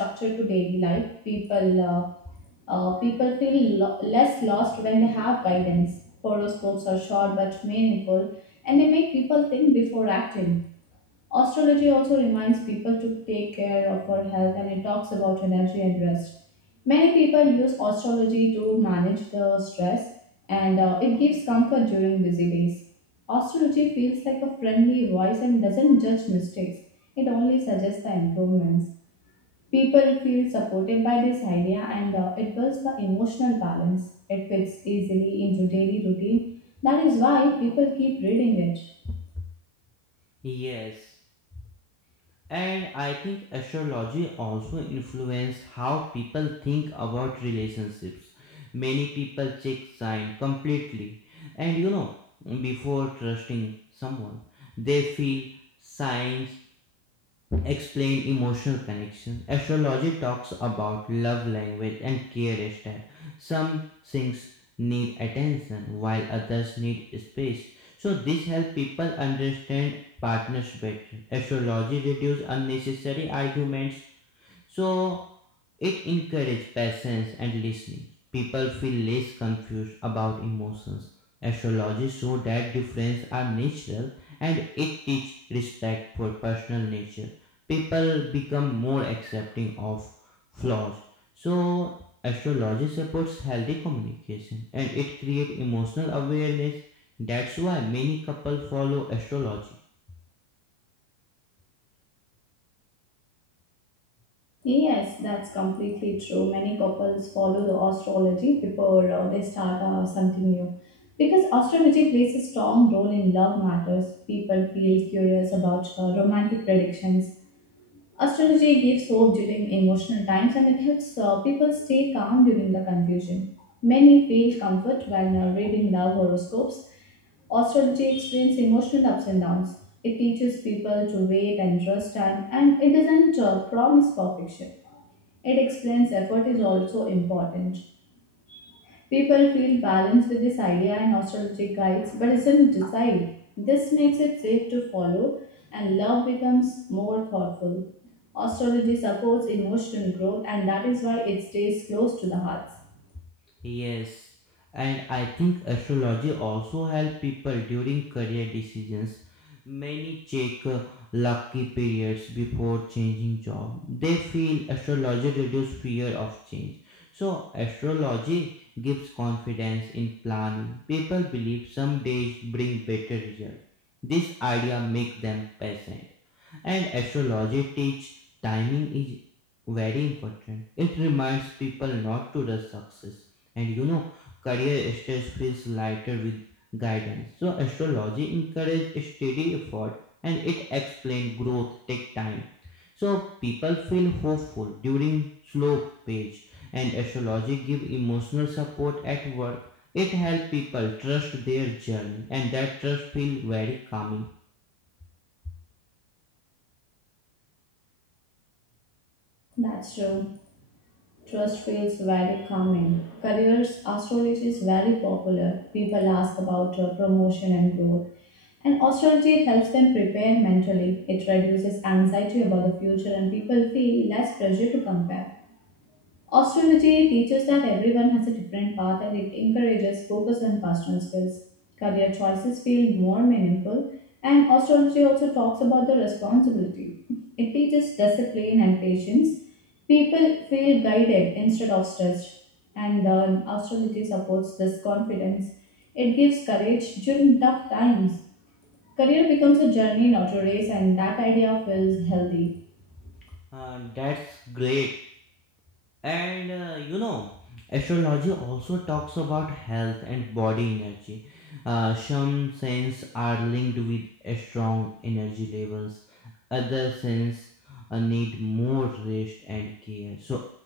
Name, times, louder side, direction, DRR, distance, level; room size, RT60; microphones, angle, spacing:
voice 1, 0.0-2.1 2.7-5.9 6.2-8.3 8.6-10.6 11.3-16.3 16.9-20.0 20.5-22.7 23.3-26.7 27.2-28.8 29.7-34.0 34.3-36.5 36.8-38.8 104.6-110.7 111.2-117.2 118.2-123.4 123.8-126.8 127.5-129.7 130.0-134.6 135.4-137.8 138.5-138.6 139.1-143.3 143.6-145.3 145.7-147.8 148.3-152.6 209.6-210.3 211.2-218.0 218.6-225.3 226.3-231.3 231.8-233.8 234.2-239.3 239.9-242.3 242.8-245.4 245.9-248.1 249.0-252.5, left 1 dB, 40° left, -2 dB, 0.9 m, -22 dB
voice 2, 40.4-41.1 42.5-48.1 48.4-52.1 52.4-55.5 55.8-56.5 57.5-64.5 64.8-70.0 70.2-74.0 74.4-75.2 75.8-78.0 78.3-81.1 81.4-87.3 87.7-90.1 90.5-90.9 91.4-91.9 92.2-96.7 97.2-99.6 153.6-154.2 154.7-168.5 168.8-173.6 174.0-176.0 176.4-178.1 178.4-179.2 179.7-183.1 183.6-186.4 186.7-189.9 190.2-192.4 192.7-195.8 196.1-199.6 199.9-204.3 253.5-254.9 256.0-266.2 266.5-270.4, left 2 dB, 15° left, -2 dB, 0.4 m, -28 dB
2.8 x 2.3 x 3.4 m, 0.63 s
figure-of-eight pair, 90°, 0 cm